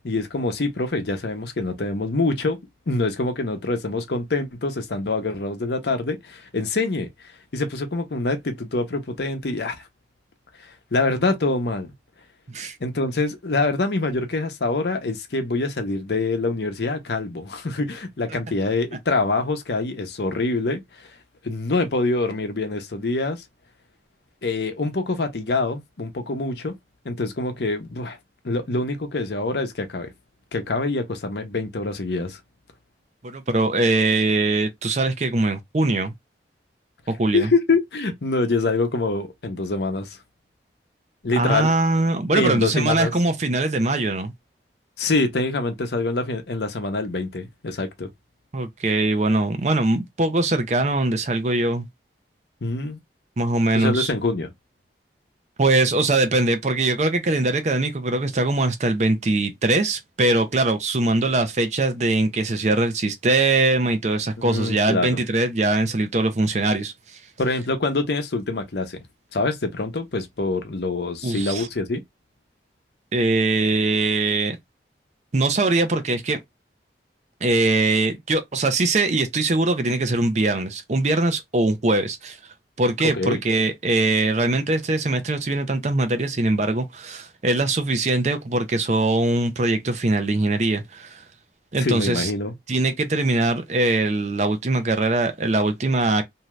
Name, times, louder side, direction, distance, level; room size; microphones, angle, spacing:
voice 1, 0.0-2.6 2.9-7.1 7.5-9.7 10.6-11.9 12.8-21.1 21.4-23.4 24.4-26.7 27.0-28.2 28.4-30.1 30.5-32.4 37.3-40.2 41.2-41.7 42.3-43.1 45.0-48.1 52.6-53.0 53.7-54.5 64.4-65.2 67.4-69.0 69.3-72.0 83.1-83.4 91.8-92.5, left 3 dB, 70° left, 0.7 m, -25 dB
voice 2, 33.2-36.1 37.1-37.5 41.4-44.3 48.5-51.9 53.4-54.1 55.6-66.9 71.2-71.7 73.1-74.6 75.3-76.4 77.4-82.4 82.8-91.2 91.7-92.3 92.7-96.2, right 2 dB, 40° right, 0.5 m, -22 dB
2.7 x 2.3 x 3.1 m
head